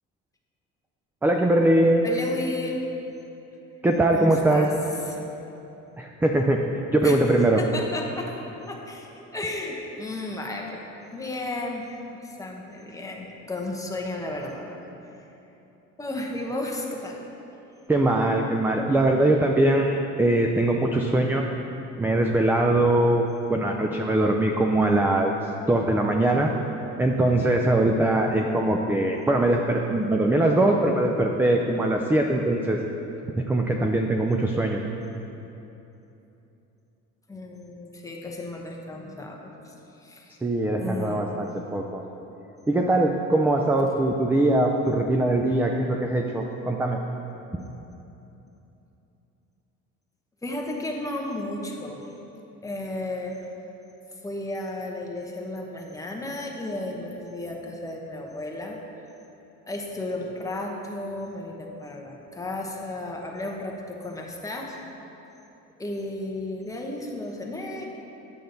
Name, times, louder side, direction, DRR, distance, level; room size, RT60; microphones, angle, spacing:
voice 1, 1.2-2.1 3.8-4.7 6.0-6.6 6.9-7.6 17.9-21.4 22.0-23.2 23.5-26.5 27.0-32.8 33.4-34.8 40.4-42.0 42.7-47.0, right 1 dB, 5° right, 2 dB, 0.3 m, -22 dB
voice 2, 2.0-2.9 4.1-4.7 5.1-5.2 7.0-7.2 7.6-10.8 11.1-14.8 16.0-17.2 37.3-40.4 40.8-41.6 50.4-52.0 52.6-53.5 54.2-58.8 59.7-64.8 65.8-67.9, left 2 dB, 10° left, 0 dB, 1.0 m, -34 dB
8.7 x 6.9 x 3.9 m, 3.0 s
cardioid pair, 110°, 30 cm